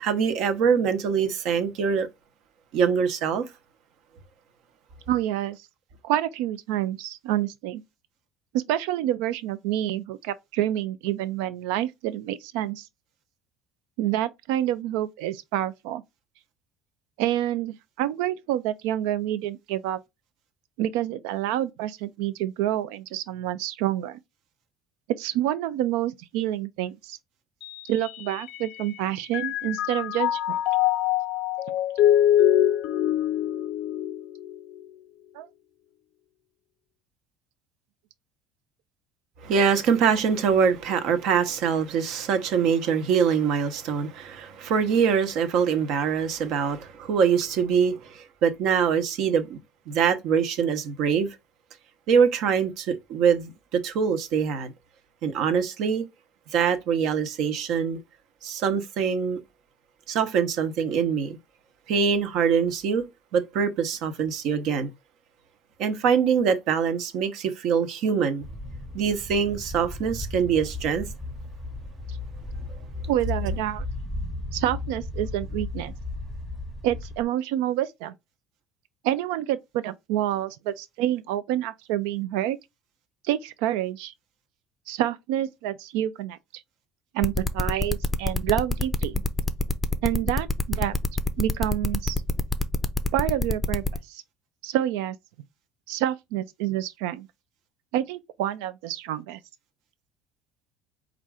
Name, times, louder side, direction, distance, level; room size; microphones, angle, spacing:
voice 1, 0.0-2.1 2.7-3.5 39.4-49.6 49.9-51.4 52.1-54.7 55.2-56.0 56.5-58.0 58.4-59.4 60.1-61.4 61.9-63.0 63.3-64.9 65.8-68.5 68.9-71.1, right 6 dB, 65° right, 0.9 m, -24 dB
voice 2, 5.1-5.6 6.0-7.8 8.5-12.9 14.0-16.0 17.2-20.0 20.8-24.2 25.2-27.2 27.9-30.6 35.3-35.5 73.1-73.9 74.5-75.9 76.8-78.1 79.0-82.6 83.2-84.1 84.9-86.6 87.1-89.2 90.0-91.0 91.4-92.2 93.1-94.2 94.6-95.2 95.9-97.3 97.9-99.4, right 12 dB, 85° right, 0.5 m, -28 dB
Mallet percussion, 27.6-29.0 29.3-34.8, left 12 dB, 65° left, 0.4 m, -24 dB
sound 1, 68.4-77.2, left 2 dB, 10° right, 0.8 m, -35 dB
sound 2, 87.2-94.0, left 2 dB, 10° left, 0.5 m, -25 dB
4.2 x 2.5 x 4.8 m
cardioid pair, 120°, 0 cm